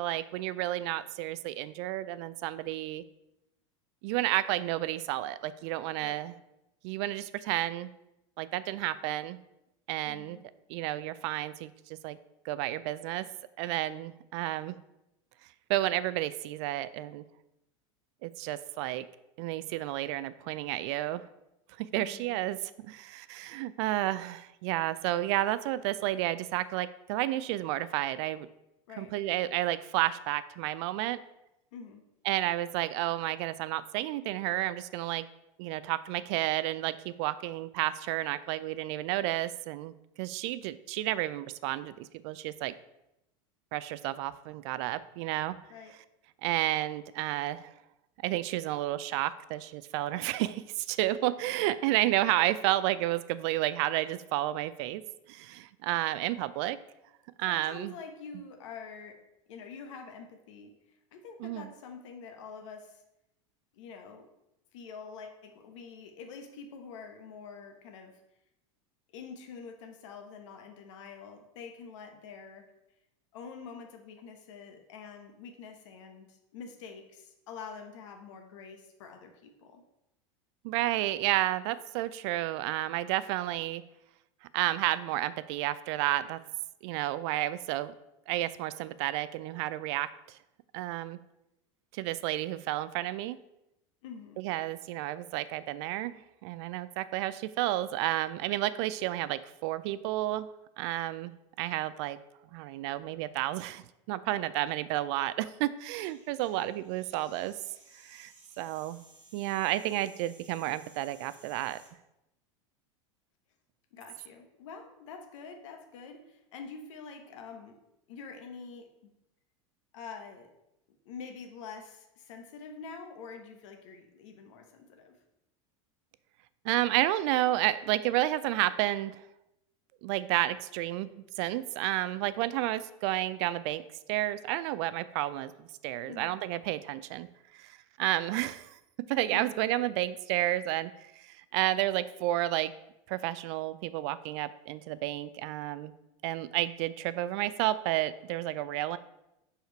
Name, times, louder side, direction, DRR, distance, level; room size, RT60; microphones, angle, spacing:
voice 1, 0.0-3.0 4.0-6.3 6.8-7.9 8.4-9.4 9.9-10.4 10.7-12.2 12.5-13.3 13.6-14.8 15.7-17.2 18.2-19.0 19.4-21.2 21.8-28.5 29.0-31.2 32.3-35.3 35.6-42.7 43.7-45.6 46.4-47.7 48.2-55.0 55.3-56.8 57.4-57.9 61.4-61.7 80.6-83.8 84.5-86.4 86.8-87.9 88.3-90.1 90.7-91.2 91.9-93.4 94.4-96.2 96.4-100.5 100.8-102.2 102.5-107.5 108.0-108.3 108.6-109.0 109.3-111.8 126.6-129.2 130.0-131.1 131.4-133.8 134.1-137.3 137.5-138.8 139.1-142.7 143.1-145.9 146.2-149.0, right 15 dB, 60° right, 16 dB, 0.4 m, -31 dB
voice 2, 6.0-6.3 10.0-10.4 21.9-22.4 28.9-29.1 31.7-32.0 45.7-46.0 57.5-59.2 59.5-60.7 61.1-63.0 63.7-64.3 64.7-68.2 69.1-72.7 73.3-79.8 94.0-94.4 113.9-117.8 118.1-118.9 119.9-120.5 121.0-125.2 136.1-136.4 139.3-139.6, left 5 dB, 75° left, 6 dB, 1.1 m, -46 dB
sound 1, 105.8-111.9, right 2 dB, 90° right, 2.0 m, -58 dB
5.0 x 4.8 x 4.5 m, 0.88 s
hypercardioid pair, 100°, 16 cm